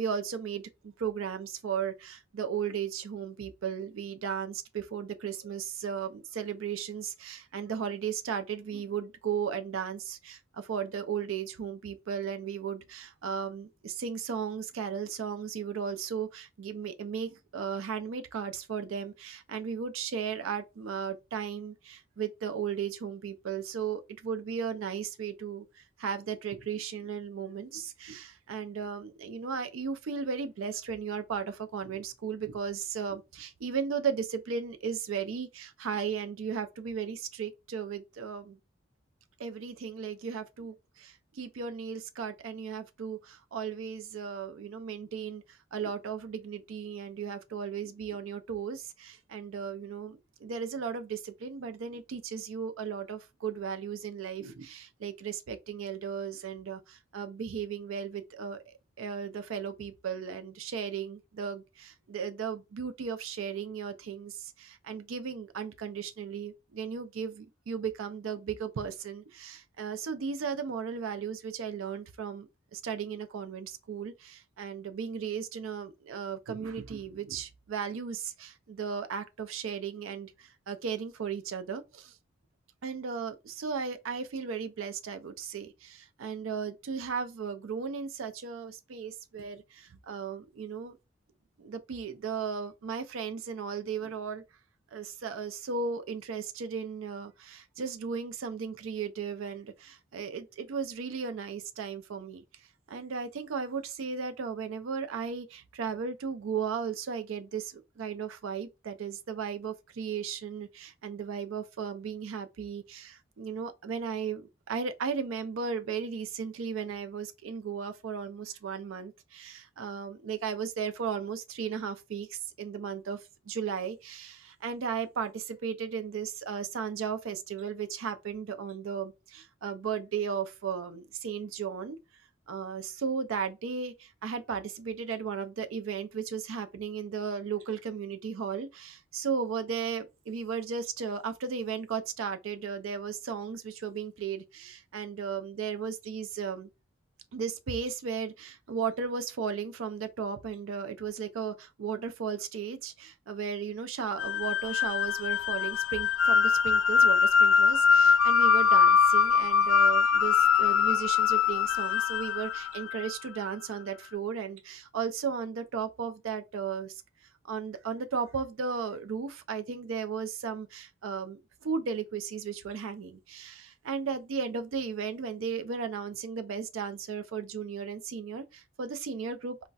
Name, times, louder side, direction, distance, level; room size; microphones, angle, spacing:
voice 1, 0.0-38.6 39.4-45.4 45.7-82.1 82.8-91.0 91.6-94.4 94.9-102.4 102.9-132.0 132.5-146.7 147.3-167.0 167.5-179.7, right 6 dB, 85° right, 0.4 m, -35 dB
sound 1, 154.2-163.4, left 6 dB, 70° left, 0.3 m, -23 dB
3.9 x 2.1 x 2.3 m
head